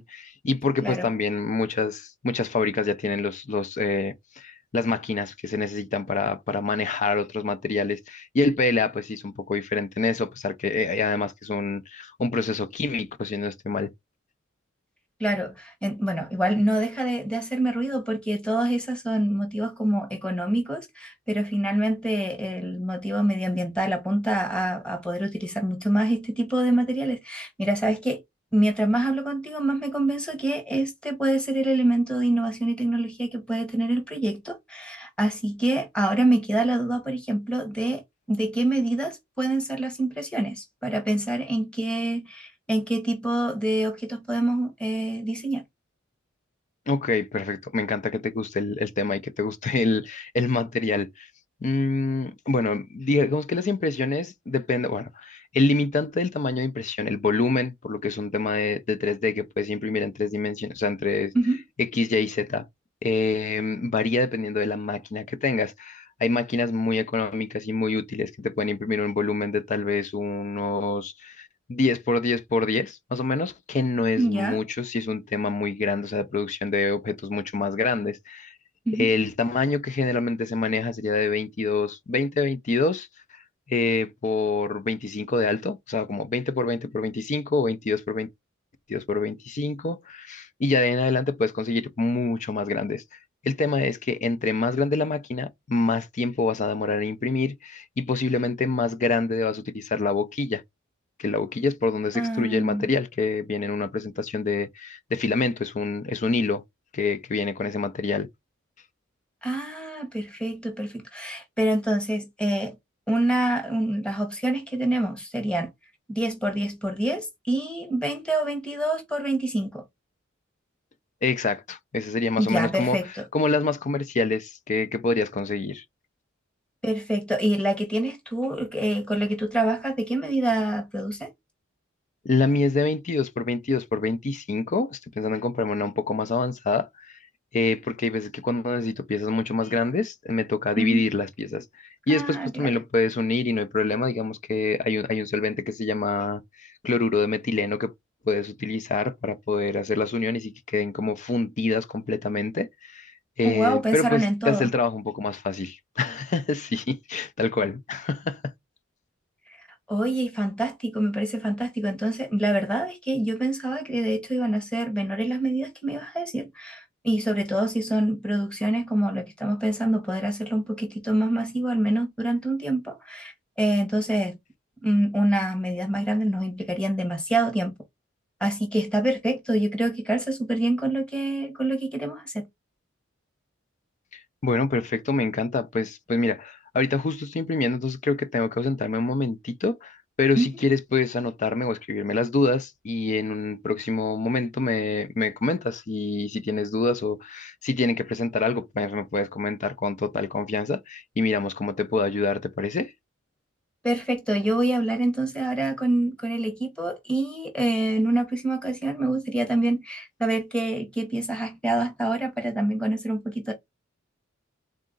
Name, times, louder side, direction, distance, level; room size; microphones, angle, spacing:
voice 1, 0.0-13.9 46.9-51.3 51.6-61.3 61.8-62.7 63.0-78.5 79.0-83.1 83.3-83.4 83.7-88.3 88.9-93.0 93.4-100.6 101.2-106.6 106.9-108.3 121.2-123.0 123.3-125.8 132.2-137.2 137.5-141.6 142.1-147.9 148.3-153.1 153.4-158.4 184.1-202.9, left 3 dB, 35° left, 0.4 m, -26 dB
voice 2, 15.2-28.2 28.5-38.0 38.3-45.6 61.3-61.6 74.2-74.6 78.9-79.1 102.1-102.9 109.4-112.7 113.1-115.7 116.1-119.8 122.4-123.2 126.8-131.3 140.8-141.0 142.1-142.7 153.4-154.7 159.9-174.4 174.8-177.7 178.4-182.4 190.4-190.5 203.8-213.5, right 1 dB, 5° left, 1.0 m, -26 dB
3.8 x 2.5 x 3.8 m
head